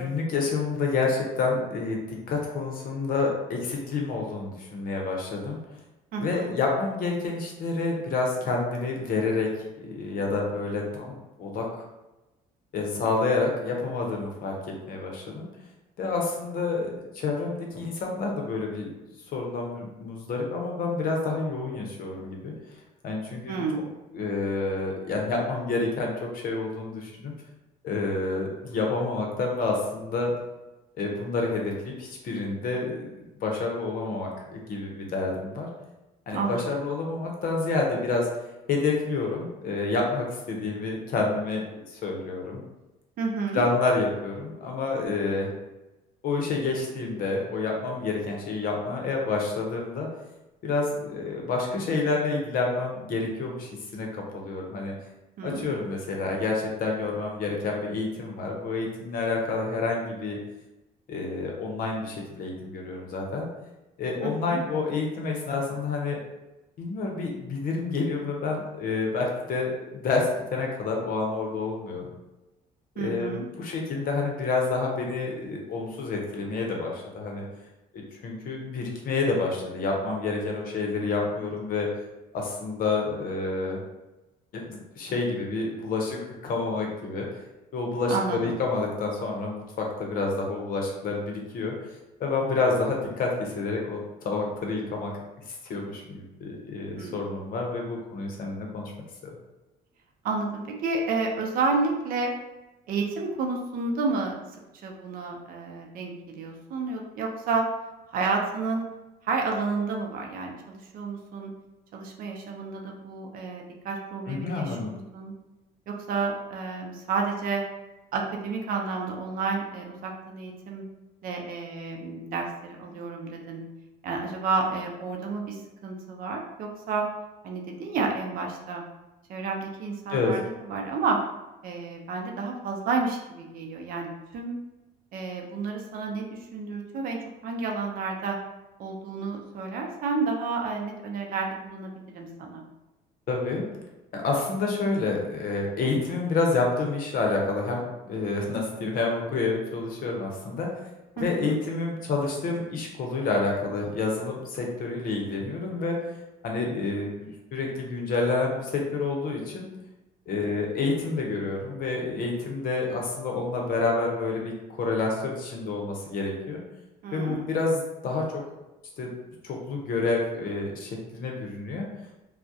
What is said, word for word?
Günlük yaşamımda gerçekten, eee, dikkat konusunda eksikliğim olduğunu düşünmeye başladım Hı ve hı. yapmam gereken işleri biraz kendimi vererek, eee, ya da böyle tam odak, eee, sağlayarak yapamadığımı fark etmeye başladım ve aslında çevremdeki insanlar da böyle bir sorundan mu muzdarip ama ben biraz daha yoğun yaşıyorum gibi. Hani, çünkü çok, Hımm. eee, yani, yapmam gereken çok şey olduğunu düşünüp, eee, yapamamaktan ve aslında, eee, bunları hedefleyip hiçbirinde başarılı olamamak gibi bir derdim var. Hani, başarılı Anladım. olamamaktan ziyade biraz hedefliyorum, eee, yapmak istediğimi kendime söylüyorum, Hı hı. planlar yapıyorum ama, eee, o işe geçtiğimde, o yapmam gereken şeyi yapmaya başladığımda biraz, eee, başka şeylerle ilgilenmem gerekiyormuş hissine kapılıyorum. Hani, açıyorum Hımm. mesela gerçekten görmem gereken bir eğitim var. Bu eğitimle alakalı herhangi bir, eee, online bir şekilde eğitim görüyorum zaten. Eee, Hı hı. online o eğitim esnasında, hani, bilmiyorum bir bildirim geliyor ve ben, eee, belki de ders bitene kadar o an orada olmuyorum. Hı Eee, hı. Bu şekilde, hani, biraz daha beni, eee, olumsuz etkilemeye de başladı. Hani, e, çünkü birikmeye de başladı. Yapmam gereken o şeyleri yapmıyorum ve aslında, eee, ya d şey gibi bir bulaşık yıkamamak gibi ve o bulaşıkları Anladım. yıkamadıktan sonra mutfakta biraz daha o bulaşıklar birikiyor ve ben biraz daha dikkat kesilerek o tabakları yıkamak istiyormuşum gibi bir, eee, Hımm. sorunum var ve bu konuyu seninle konuşmak istedim. Anladım. Peki, eee, özellikle eğitim konusunda mı sıkça buna, eee, denk geliyorsun yo yoksa hayatının her alanında mı var? Yani çalışıyor musun? Çalışma yaşamında da bu, eee, dikkat Hı problemini hı, yaşıyor anladım. musun? Yoksa, emm, sadece akademik anlamda online, eee, uzaktan eğitimle, emm, dersleri alıyorum dedin. Yani, acaba, eee, orada mı bir sıkıntı var? Yoksa, hani, dedin ya en başta, "Çevremdeki Evet. insanlarda da var ama, eee, bende daha fazlaymış gibi geliyor." Yani, tüm, eee, bunları sana ne düşündürtüyor ve en çok hangi alanlarda olduğunu söylersen daha, eee, net önerilerde bulunabilirim sana. Tabii. Ya, aslında şöyle, eee, eğitimim biraz yaptığım işle alakalı. Hem, eee, nasıl diyeyim, hem okuyorum hem çalışıyorum aslında Hı ve hı. eğitimim çalıştığım iş koluyla alakalı. Yazılım sektörüyle ilgileniyorum ve, hani, eee, sürekli güncellenen bir sektör olduğu için, eee, eğitim de görüyorum ve eğitim de aslında onunla beraber böyle bir korelasyon içinde olması gerekiyor ve bu Hımm. biraz daha çok, işte, çoklu görev, eee, şekline bürünüyor.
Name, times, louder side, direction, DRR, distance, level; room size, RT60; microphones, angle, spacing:
voice 1, 0.0-5.6 6.2-9.5 9.8-11.7 12.7-14.5 14.9-15.5 16.0-18.9 19.3-22.5 23.0-23.5 24.1-27.3 27.8-30.3 31.0-33.1 33.4-35.7 36.3-38.3 38.7-42.6 43.5-45.5 46.2-50.1 50.6-54.9 55.4-60.4 61.1-63.5 64.0-66.2 66.8-72.1 73.0-77.5 77.9-81.9 82.3-83.8 84.5-87.3 87.7-91.7 92.2-95.1 95.7-98.9 99.2-99.3 114.3-114.9 130.1-130.3 143.3-143.6 144.1-150.7 151.2-156.0 156.4-159.7 160.3-166.6 167.1-168.4 169.0-169.1 169.4-171.9, left 3 dB, 55° left, 0 dB, 0.6 m, -28 dB
voice 2, 6.1-6.6 23.5-23.9 36.3-36.6 43.2-43.6 55.4-55.7 64.2-64.6 73.0-73.5 88.1-88.6 97.0-97.2 100.2-102.3 102.9-104.3 104.8-107.7 108.1-108.9 109.2-111.5 111.9-115.3 115.9-117.6 118.1-120.8 121.2-123.6 124.0-127.1 127.4-128.8 129.3-130.4 130.7-131.2 131.6-134.6 135.1-138.4 138.8-142.6 151.2-151.6 167.0-167.4, right 4 dB, 60° right, 1 dB, 0.5 m, -30 dB
2.2 x 2.1 x 2.6 m, 1.0 s
cardioid pair, 110°, 17 cm